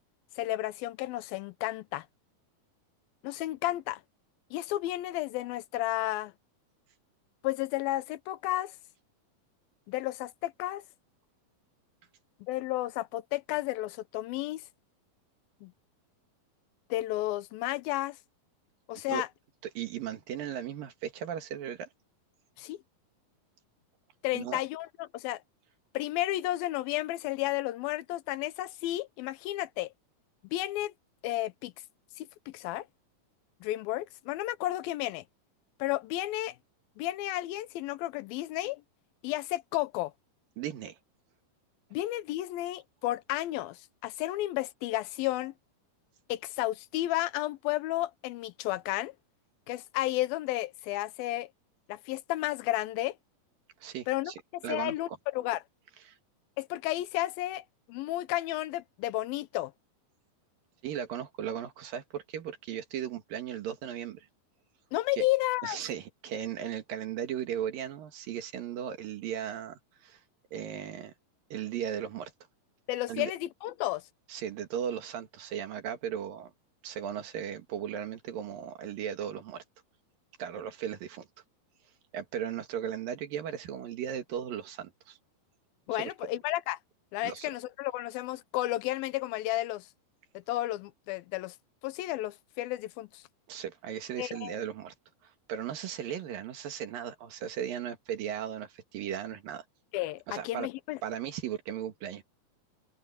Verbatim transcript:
celebración que nos encanta. Nos encanta. Y eso viene desde nuestra, pues desde las épocas de los aztecas, de los zapotecas, de los otomís, de los mayas, o sea... ¿Y, y mantienen la misma fecha para celebrar? Sí. treinta y uno, no. O sea, primero y dos de noviembre es el Día de los Muertos, tan es así, imagínate, viene eh, Pix, ¿sí fue Pixar? DreamWorks, bueno, no me acuerdo quién viene, pero viene, viene alguien, si no creo que Disney, y hace Coco. Disney. Viene Disney por años a hacer una investigación exhaustiva a un pueblo en Michoacán, que es ahí es donde se hace la fiesta más grande, sí, pero no sí, porque sea el único lugar, es porque ahí se hace muy cañón de, de bonito. Sí, la conozco, la conozco, ¿sabes por qué? Porque yo estoy de cumpleaños el dos de noviembre. ¡No me que, digas! Sí, que en, en el calendario gregoriano sigue siendo el día, eh, el día de los muertos. De los fieles difuntos. Sí, de todos los santos se llama acá, pero se conoce popularmente como el Día de Todos los Muertos. Claro, los fieles difuntos. Pero en nuestro calendario aquí aparece como el Día de Todos los Santos. Bueno, pues igual acá. La verdad es que nosotros lo conocemos coloquialmente como el Día de los, de todos los, de, de los, pues sí, de los fieles difuntos. Sí, ahí se dice eh, el Día de los Muertos. Pero no se celebra, no se hace nada. O sea, ese día no es feriado, no es festividad, no es nada. Eh, o sea, aquí en para, México es... para mí sí, porque es mi cumpleaños.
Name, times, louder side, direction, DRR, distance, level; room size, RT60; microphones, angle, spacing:
voice 1, 0.4-2.1 3.2-4.0 4.5-6.3 7.4-8.7 9.9-10.8 12.4-14.6 15.6-15.7 16.9-18.2 18.9-19.3 22.6-22.8 24.2-25.4 25.9-29.9 30.5-30.9 31.2-31.7 32.2-32.9 33.6-35.2 35.8-36.6 37.0-38.8 39.2-40.1 41.9-45.5 46.3-49.1 49.7-51.5 51.9-53.2 54.1-55.6 56.6-59.7 64.9-65.8 72.9-74.0 85.9-86.8 87.1-89.9 90.3-91.6 91.8-93.2 94.2-94.5 99.9-101.0, left 16 dB, 85° left, 2.6 m, -32 dB
voice 2, 19.7-21.9 24.3-24.6 40.6-41.0 53.8-54.3 54.6-55.2 56.0-56.2 60.8-64.3 65.2-65.3 65.6-70.2 70.5-71.1 71.5-72.3 73.1-73.3 74.3-76.5 76.8-79.6 80.4-81.3 82.1-85.2 86.0-86.3 87.2-87.5 93.5-94.9 95.2-99.6 100.3-100.7 101.0-102.2, right 9 dB, 70° right, 3.4 m, -37 dB
open air
omnidirectional pair, 4.2 m